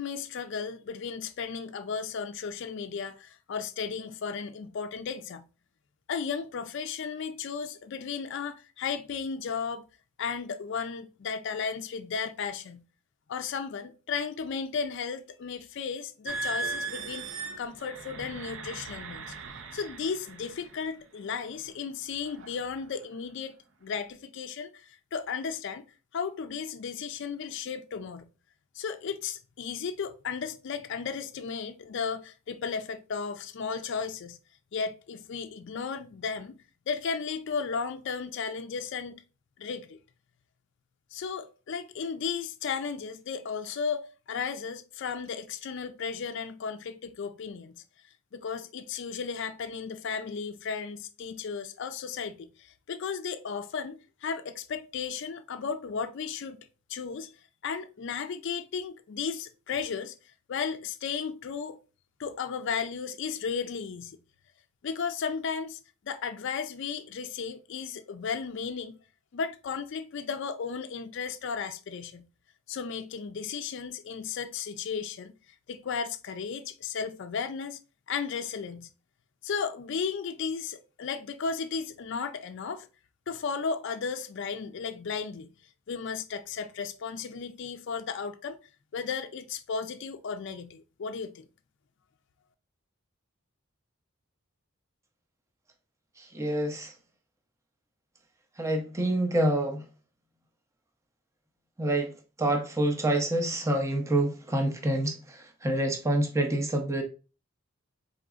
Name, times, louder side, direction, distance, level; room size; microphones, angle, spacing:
voice 1, 0.0-5.5 6.1-9.8 10.2-12.8 13.3-19.4 19.7-25.8 26.1-28.3 28.8-34.4 34.7-36.6 36.9-39.2 39.6-40.0 41.1-47.8 48.3-57.3 57.6-60.1 60.5-61.8 62.2-64.2 64.8-65.8 66.0-69.0 69.3-72.3 72.7-75.3 75.7-77.8 78.1-78.9 79.4-82.9 83.3-85.5 85.9-88.6 88.9-91.5, left 6 dB, 55° left, 0.4 m, -34 dB
sound 1, 16.3-20.8 21.4-21.7 22.3-22.6, right 3 dB, 65° right, 0.6 m, -38 dB
voice 2, 96.2-96.9 98.6-99.8 101.8-102.1 102.4-107.0, right 1 dB, 15° right, 0.6 m, -27 dB
4.0 x 3.8 x 2.3 m
head